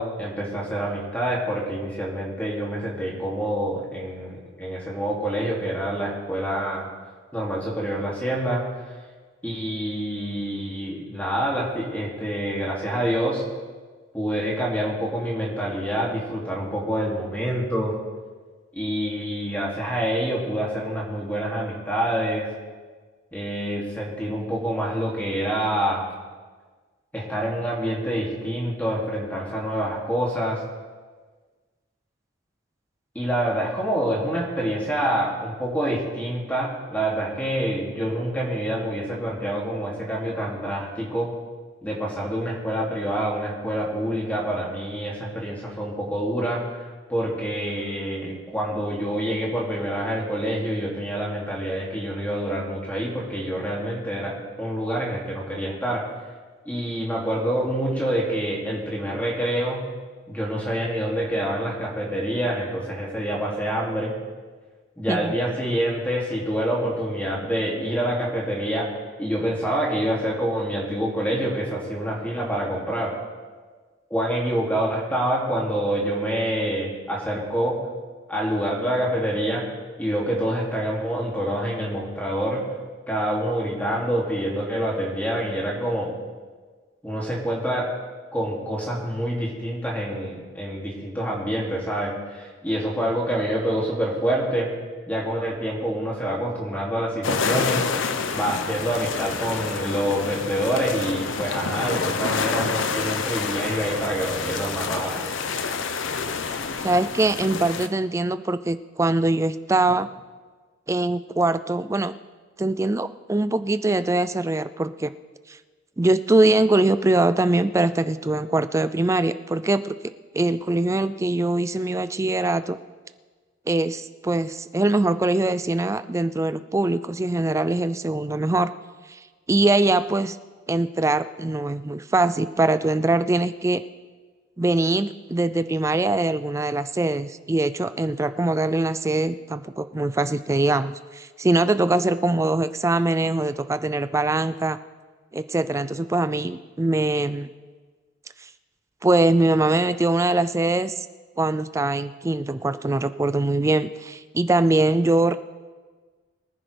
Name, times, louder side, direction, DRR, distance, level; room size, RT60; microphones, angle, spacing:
voice 1, 0.0-6.9 7.3-8.6 9.4-13.4 14.1-17.9 18.7-22.5 23.3-26.1 27.1-30.6 33.1-41.3 41.8-46.6 47.1-56.0 56.7-59.9 60.3-64.1 65.0-68.9 69.2-73.1 74.1-77.8 78.3-79.6 80.0-82.6 83.1-86.1 87.0-87.9 88.3-94.7 95.1-97.8 98.3-105.3, right 1 dB, 10° left, -4 dB, 2.5 m, -26 dB
sound 1, 97.2-107.9, left 5 dB, 75° left, 0.8 m, -28 dB
voice 2, 106.8-110.1 110.9-112.1 112.6-115.1 115.5-115.6 116.0-119.9 120.3-122.8 123.7-128.7 129.1-130.4 130.7-133.8 134.6-144.8 145.3-147.5 148.4-148.5 149.0-151.1 151.4-155.4, right 2 dB, 15° right, 13 dB, 0.3 m, -22 dB
23.0 x 10.0 x 3.4 m, 1.4 s
head